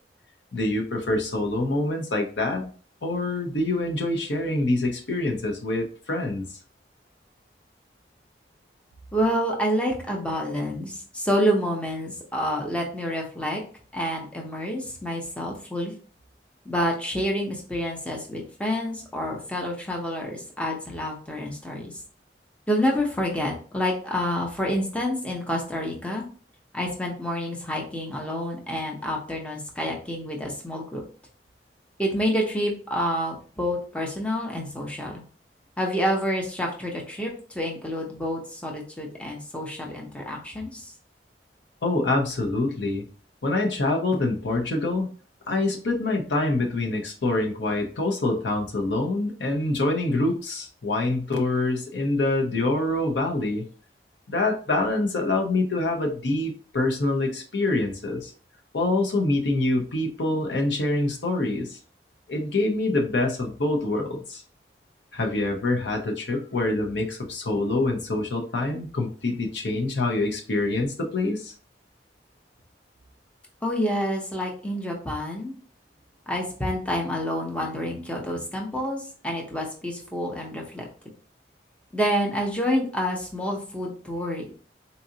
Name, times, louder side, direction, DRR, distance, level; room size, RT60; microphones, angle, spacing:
voice 1, 0.5-2.7 3.0-6.5 41.8-43.1 43.4-45.1 45.5-53.6 54.3-58.3 58.7-61.8 62.3-64.4 65.1-71.5, left 2 dB, 85° left, 2 dB, 0.8 m, -25 dB
voice 2, 9.1-13.6 13.9-15.9 16.6-21.9 22.7-26.2 26.7-31.0 32.0-35.2 35.8-40.9 73.6-75.5 76.3-80.8 81.9-84.5, equal, 5° left, -1 dB, 0.7 m, -28 dB
4.1 x 2.5 x 2.7 m, 0.41 s
head